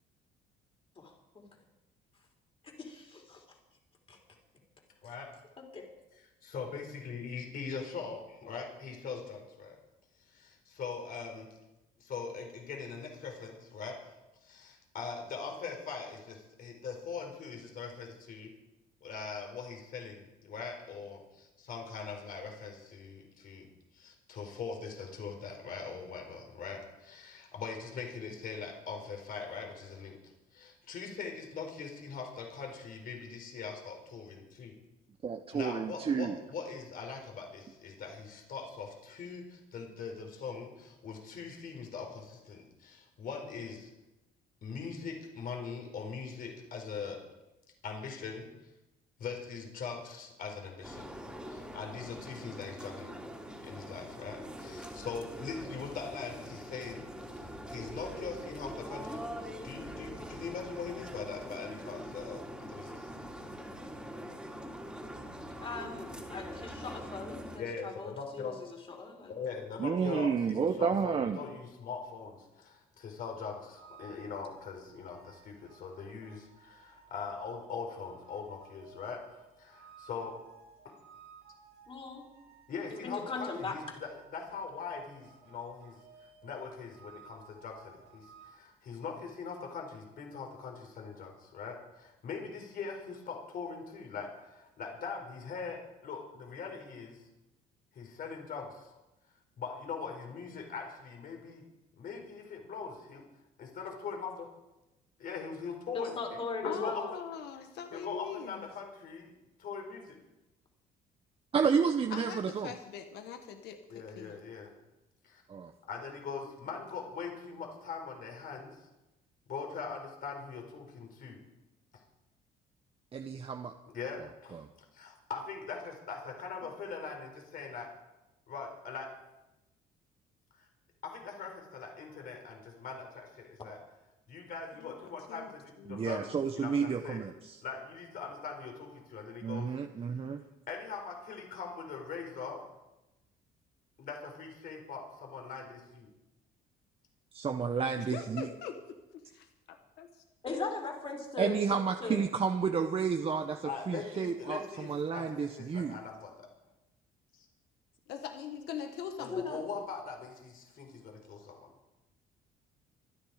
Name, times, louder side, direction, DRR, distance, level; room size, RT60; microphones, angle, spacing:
voice 1, 1.0-1.4 2.8-3.4 4.1-4.2 5.0-5.1 5.7-5.8 28.2-28.3 65.6-69.3 81.9-82.3 82.9-83.8 105.9-107.0 150.4-152.2 159.2-159.6, left 4 dB, 35° left, 2 dB, 4.4 m, -39 dB
voice 2, 6.2-9.8 10.3-11.5 12.0-14.1 14.4-18.5 19.0-23.7 23.9-30.2 30.5-34.7 35.5-43.9 44.6-47.2 47.8-48.5 49.2-51.1 51.5-53.2 53.6-63.1 67.6-68.6 69.3-80.3 82.7-97.2 97.9-99.0 99.6-101.6 102.0-103.2 103.6-104.5 105.2-106.2 106.6-107.0 107.9-109.3 109.6-110.2 113.9-114.7 115.2-115.4 115.9-118.8 119.5-121.4 123.9-124.6 124.9-127.9 128.5-129.1 130.6-130.7 131.0-133.8 134.3-137.2 137.6-139.7 140.0-140.3 140.7-142.6 144.0-146.1 153.6-156.5 157.3-157.5 159.4-161.7, left 5 dB, 60° left, 2 dB, 4.6 m, -42 dB
voice 3, 35.2-36.3 69.8-71.4 111.5-112.7 115.5-115.7 123.1-123.7 124.5-124.7 135.9-137.6 139.4-140.4 147.3-148.5 151.4-156.0, right 6 dB, 35° right, 6 dB, 0.9 m, -31 dB
sound 1, 50.8-67.6, equal, 5° right, 3.2 m, -44 dB
sound 2, 73.7-88.5, right 6 dB, 85° right, 7.0 m, -58 dB
voice 4, 106.6-108.7 112.1-114.3 126.6-126.7 134.8-135.5 135.8-136.4 148.0-150.2 158.1-159.6, left 8 dB, 75° left, 6 dB, 1.4 m, -43 dB
26.5 x 10.0 x 5.0 m, 0.97 s
cardioid pair, 110°, 17 cm